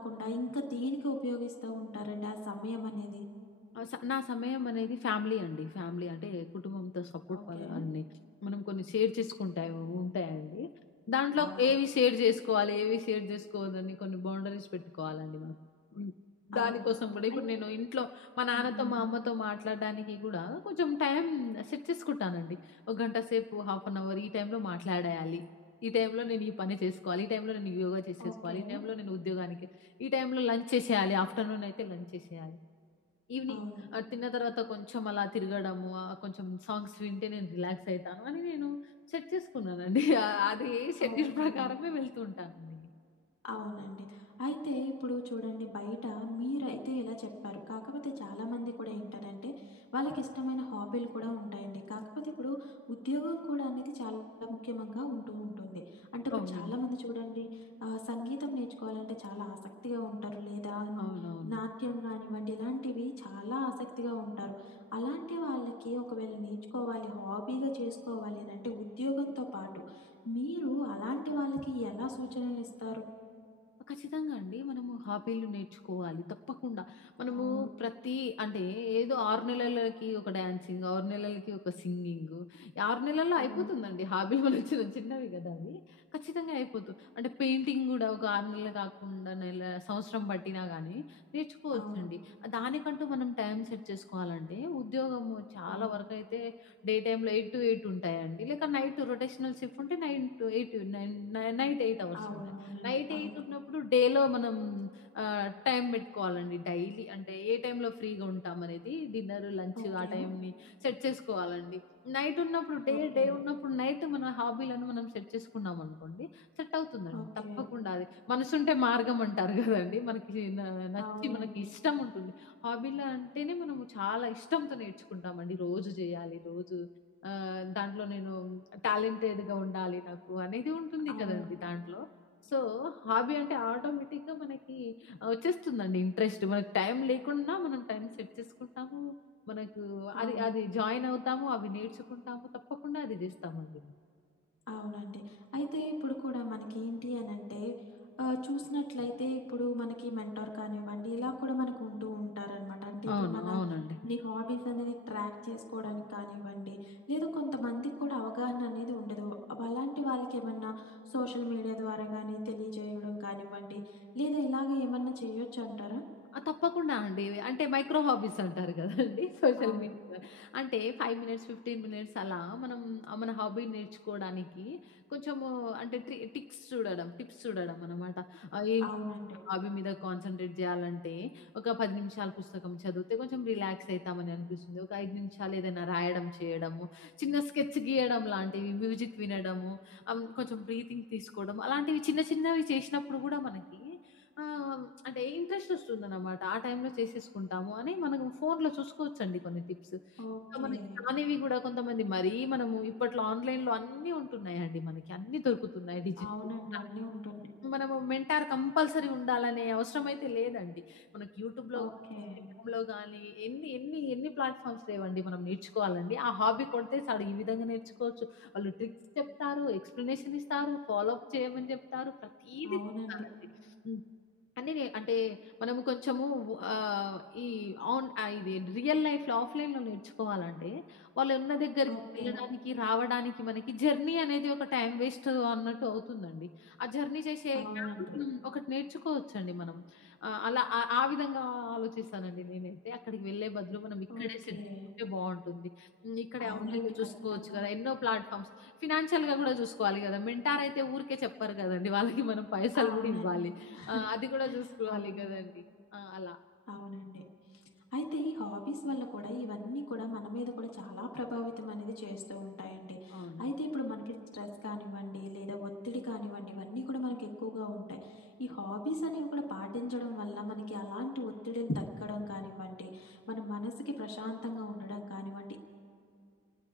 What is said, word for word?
కాకుండా ఇంకా దేనికి ఉపయోగిస్తూ ఉంటారండి ఆ సమయం అనేది? ఆ! స నా సమయం అనేది ఫ్యామిలీ అండి. ఫ్యామిలీ అంటే కుటుంబంతో సపోర్ట్ ఓకే. అన్నీ మనం కొన్ని షేర్ చేసుకుంటాయి ఉంటాయండి. దాంట్లో అవును. ఏవి షేర్ జేసుకోవాలి, ఏవి షేర్ జేసుకోవద్దని కొన్ని బౌండరీస్ పెట్టుకోవాలండి మనం. హ్మ్. అవును. దానికోసం కూడా ఇప్పుడు అన్ నేను ఇంట్లో మా నాన్నతో, మా హ్మ్. అమ్మతో మాట్లాడడానికి కూడా కొంచెం టైం సెట్ చేసుకుంటానండి. ఒక గంట సేపు, హాఫ్ అన్ అవర్ ఈ టైంలో మాట్లాడేయాలి. ఈ టైంలో నేను ఈ పని చేసుకోవాలి. ఈ టైంలో నేను యోగా చేసేసుకోవాలి. ఓకే. ఈ టైంలో నేను ఉద్యోగానికి ఈ టైంలో లంచ్ చేసేయాలి. ఆఫ్టర్‌నూన్ అయితే లంచ్ చేసేయాలి. ఈవినింగ్ అవును. ఆహ్, తిన్న తర్వాత కొంచెం అలా తిరగడము, ఆహ్, కొంచెం సాంగ్స్ వింటే నేను రిలాక్స్ అయితాను అని నేను సెట్ చేసుకున్నానండి. ఆహ్, అది షెడ్యూల్ ఓకే. ప్రకారమే వెళ్తూ ఉంటానండి. అవునండి. అయితే ఇప్పుడు చూడండి బయట మీరైతే ఇలా చెప్పారు. కాకపోతే చాలామంది కూడా ఏంటనంటే వాళ్ళకిష్టమైన హాబీలు కూడా ఉంటాయండి. కాకపోతే ఇప్పుడు ఉద్యోగం కూడా అనేది చాలా ముఖ్యమంగా ఉంటూ ఉంటుంది. అంటే ఇప్పుడు అవునండి. చాలామంది చూడండి ఆహ్, సంగీతం నేర్చుకోవాలంటే చాలా ఆసక్తిగా ఉంటారు. లేదా అవునవును. నాట్యం గానివ్వండి ఇలాంటివి చాలా ఆసక్తిగా ఉంటారు. అలాంటి వాళ్ళకి ఒకవేళ నేర్చుకోవాలి, హాబీగా చేసుకోవాలి అనంటే ఉద్యోగంతో పాటు మీరు అలాంటి వాళ్ళకి ఎలా సూచనలిస్తారు? ఖచ్చితంగా అండి. మనము హాబీలు నేర్చుకోవాలి తప్పకుండా. మనము అవును. ప్రతి అంటే ఏదో ఆరు నెలలకి ఒక డాన్సింగ్, ఆరు నెలలకి ఒక సింగింగు, ఆరు నెలల్లో అవును. అయిపోతుందండి హాబీలు మనం చిన్న చిన్నవి గదా అవి. ఖచ్చితంగా అయిపోతు అంటే పెయింటింగ్ గూడా ఒక ఆరు నెలలు కాకుండా నెల సంవత్సరం పట్టినా గానీ అవును. నేర్చుకోవచ్చండి. దానికంటూ మనం టైం సెట్ చేసుకోవాలంటే ఉద్యోగము చాలా అవును. వరకైతే డే టైమ్‌లో ఎనిమిది ఎనిమిది ఉంటాయండి. లేక నైట్ రొటేషనల్ షిఫ్ట్ ఉంటే నైన్ ఎనిమిది నైన్ నైట్ ఎనిమిది అవర్స్ అవును. ఉంటాయి. అవునండి. నైట్ ఎనిమిది అవును. ఉన్నప్పుడు డేలో మనం ఆహ్, టైం పెట్టుకోవాలండి. డైలీ అంటే ఏ టైంలో ఫ్రీగా ఉంటామనేది డిన్నర్, లంచ్ ఆ ఓకే. టైంని సెట్ చేసుకోవాలండి. నైట్ ఉన్నప్పుడు డే, డే ఓకే. ఉన్నప్పుడు నైట్ మన హాబీలను మనం సెట్ చేసుకున్నామనుకోండి సెట్ అవుతుందండి. ఓకే. తప్పకుండా అది మనసుంటే మార్గం అంటారు గదండీ! మనకి న నచ్చి మనకి అవునండి. ఇష్టం ఉంటుంది. హాబీలు అంటేనే మనము చాలా ఇష్టంతో నేర్చుకుంటామండి. రోజు జేయాలి, రోజు ఆహ్, దాంట్లో నేను టాలెంటెడ్‌గా ఉండాలి నాకు అనేది ఉంటుంది అవును. కదండీ దాంట్లో. సో, హాబీ అంటే ఆటోమేటిక్‌గా మనకి వచ్చేస్తుందండి ఇంట్రెస్ట్. మనకు టైం లేకున్నా మనం టైం సెట్ చేసుకుంటాము. మనకు అది అవును. అది జాయిన్ అవుతాము. అవి నేర్చుకుంటాము. తప్పకుండా అది జేస్తామండి. అవునండి. అయితే ఇప్పుడు కూడా మనకేంటి అనంటే ఆహ్, చూసినట్లయితే ఇప్పుడు మనకి మెంటార్ కానివ్వండి, ఇలా కూడా మనకు ఉంటూ ఉంటారనమాట. అంటే ఇప్పుడు అవును. మన అవునండి. నీ హాబీస్ అనేది ట్రాక్ చేసుకోవడానికి కానివ్వండి, లేదా కొంతమందికి కూడా అవగాహన అనేది ఉండదు. అలాంటి వాళ్ళకేమన్నా సోషల్ మీడియా ద్వారా గాని తెలియజేయడం కానివ్వండి, లేదా ఇలాగ ఏమన్నా చేయొచ్చంటారా? ఆ! తప్పకుండా అండి. అంటే మైక్రో హాబీస్ అంటారు గదండీ! సోషల్ అవును. మీడియాలో. అంటే ఐదు మినిట్స్, పదిహేను మినిట్స్ అలా మనం ఆహ్, మన హాబీ నేర్చుకోవడానికి కొంచెము అంటే ట్రి టిక్స్ చూడడం, టిప్స్ చూడడం అన్నమాట. ఆహ్, ఏం అవునండి. హాబీ మీద కాన్సంట్రేట్ జేయాలంటే ఒక పది నిమిషాలు పుస్తకం చదివితే కొంచెం రిలాక్స్ అయితామని అనిపిస్తుంది. ఒక ఐదు నిమిషాలు ఏదైనా రాయడం చేయడము, చిన్న స్కెచ్ గీయడం లాంటివి, మ్యూజిక్ వినడము, ఆహ్, కొంచెం బ్రీతింగ్ తీసుకోవడం అలాంటివి చిన్న చిన్నవి చేసినప్పుడు గూడా మనకి ఆహ్, అంటే ఇంట్రెస్ట్ వస్తుందనమాట. ఆ టైంలో చేసేసుకుంటాము అని మనం ఫోన్‌లో చూసుకోవచ్చండి కొన్ని టిప్స్. ఇంకా ఓకే. మనకి కానివి గూడా కొంతమంది మరీ మనము ఇప్పట్లో ఆన్‌లైన్‌లో అన్నీ ఉంటున్నాయండి మనకి. అన్నీ దొరుకుతున్నాయి డిజిటల్. అవునండి. అన్నీ ఉంటున్నాయి. మనము మెంటార్ కంపల్సరీ ఉండాలనే అవసరం అయితే లేదండి. మనకి యూట్యూబ్‌లో గాని, ఓకే. ఇన్‌స్టాగ్రామ్‌లో గాని ఎన్ని ఎన్ని ఎన్ని ప్లాట్‌ఫార్మ్స్ లేవండి మనం నేర్చుకోవాలండి. ఆ హాబీ కొడితే చాలు ఈ విధంగా నేర్చుకోవచ్చు. వాళ్ళు ట్రిక్స్ చెప్తారు, ఎక్స్‌ప్లనేషన్ ఇస్తారు, ఫాలో అప్ చేయమని చెప్తారు. ప్రతీది అవునండి. చెప్తారండి. హ్మ్. అన్నీ నే అంటే మనము కొంచెము ఆహ్, ఈ ఆన్ ఆహ్, ఇది రియల్ లైఫ్‌లో ఆఫ్‌లైన్‌లో నేర్చుకోవాలంటే, వాళ్ళున్న దగ్గరికి ఓకే. వెళ్ళడానికి, రావడానికి మనకి జర్నీ అనేది ఒక టైమ్ వేస్ట్ అన్నట్టు అవుతుందండి. ఆ జర్నీ చేసే గ్యాప్‌లో అవునండి. మనం ఒకటి నేర్చుకోవచ్చండి మనం. ఆహ్, అలా ఆ ఆ విధంగా ఆలోచిస్తానండి నేనైతే. అక్కడికి వెళ్ళే బదులు మనం ఇక్కడే ఓకే. సెట్ చేసుకుంటే బావుంటుంది. హ్మ్. ఇక్కడే ఆన్‌లైన్‌లో అవునండి. చూసుకోవచ్చు ఖచ్చితంగా. గదా! ఎన్నో ప్లాట్‌ఫార్మ్స్ ఫినాన్షియల్‌గా గూడా చూసుకోవాలి గదా! మెంటార్ అయితే ఊరికే చెప్పరు గదండీ! వాళ్ళకి మనం పైసలు గూడా అవునండి. ఇవ్వాలి. ఆ! అది కూడా జూసుకోవాలి అవును. కదండీ! ఆ! అలా. అవునండి. అయితే ఈ హాబీస్ వల్ల కూడా ఇవన్నీ కూడా మన మీద కూడా చాలా ప్రభావితం అనేది చేస్తూ ఉంటాయండి. అవును. అయితే ఇప్పుడు మనకి స్ట్రెస్ కానివ్వండి, లేదా ఒత్తిడి కానివ్వండి, ఇవన్నీ కూడా మనకి ఎక్కువగా ఉంటాయి. ఈ హాబీస్ అనేవి కూడా పాటించడం వల్ల మనకి అలాంటి ఒత్తిడిలు తగ్గడం కానివ్వండి, మన మనసుకి ప్రశాంతంగా ఉండడం కానివ్వండి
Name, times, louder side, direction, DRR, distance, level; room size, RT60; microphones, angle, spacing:
voice 1, 0.0-3.2 7.3-7.8 11.4-11.7 16.5-16.9 17.3-17.4 18.5-19.0 28.2-28.8 33.5-33.8 41.0-41.7 43.4-59.6 59.8-61.1 61.4-73.0 77.3-77.7 83.4-83.7 91.7-92.0 95.6-96.0 102.1-103.4 109.7-110.3 112.9-113.4 117.1-117.6 121.0-121.6 131.1-131.5 140.1-140.5 144.7-147.7 148.2-153.6 154.0-166.0 169.6-169.9 178.8-179.3 200.2-201.0 206.2-207.5 211.7-212.5 222.6-223.2 231.9-232.4 237.5-238.2 244.1-244.9 246.4-247.6 252.7-254.0 254.4-254.6 254.9-255.2 256.7-257.2 257.9-275.6, left 2 dB, 75° left, 2 dB, 1.2 m, -37 dB
voice 2, 3.7-8.0 8.4-10.7 11.1-15.6 15.9-16.1 16.5-25.5 25.8-32.6 33.3-33.6 33.9-38.8 39.1-42.9 56.3-56.7 61.0-61.6 73.9-85.8 86.1-102.5 102.8-126.9 127.2-132.1 132.5-139.1 139.5-142.5 142.8-143.8 153.1-154.0 166.3-178.9 179.5-199.6 200.1-200.2 200.5-206.3 206.7-206.8 207.6-211.9 212.6-222.1 222.4-222.8 223.1-223.3 223.8-224.0 224.6-237.9 238.1-244.6 245.0-255.5 255.9-256.4 263.1-263.4, left 6 dB, 55° left, 7 dB, 0.3 m, -34 dB
29.5 x 19.5 x 2.4 m, 2.2 s
head